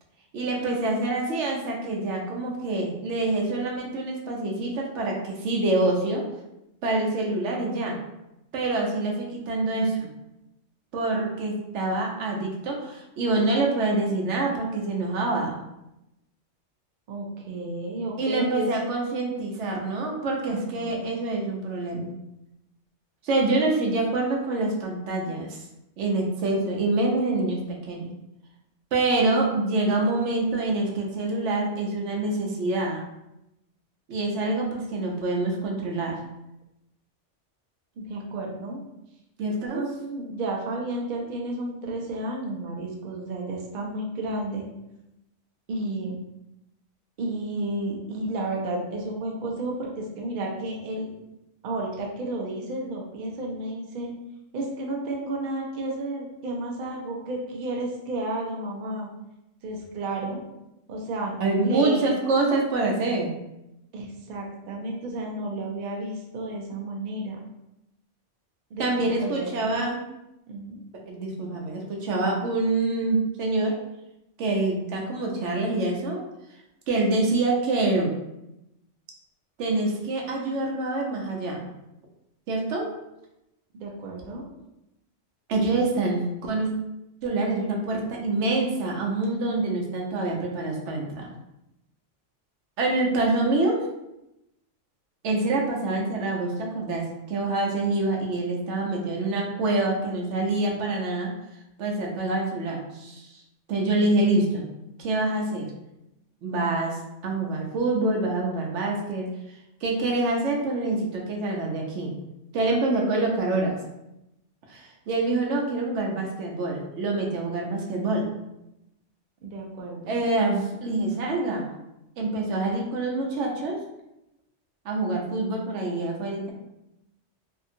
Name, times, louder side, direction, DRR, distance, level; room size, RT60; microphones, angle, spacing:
voice 1, 0.3-6.2 6.8-8.0 8.5-10.1 10.9-15.6 18.2-22.1 23.2-25.6 26.0-28.1 28.9-33.0 34.1-36.2 39.4-39.8 61.4-63.3 68.8-70.0 71.1-73.7 74.4-76.2 76.9-78.1 79.6-81.6 82.5-82.9 85.5-86.7 87.2-91.3 92.8-93.8 95.2-101.3 101.8-103.4 103.7-104.7 105.0-105.7 106.4-109.3 109.8-112.1 112.5-113.8 114.7-118.3 120.1-121.7 122.2-123.8 124.8-126.5, right 2 dB, 75° right, -1 dB, 0.9 m, -26 dB
voice 2, 17.1-18.7 20.5-21.1 38.0-38.8 39.7-44.7 45.7-46.2 47.2-51.1 51.6-54.1 54.5-59.1 59.6-60.4 60.9-61.4 61.6-62.1 63.9-67.4 68.7-68.8 69.1-69.7 70.5-70.8 83.7-84.5 119.4-120.3, right 2 dB, 55° right, -1 dB, 0.6 m, -32 dB
2.8 x 2.6 x 2.5 m, 0.90 s
omnidirectional pair, 1.3 m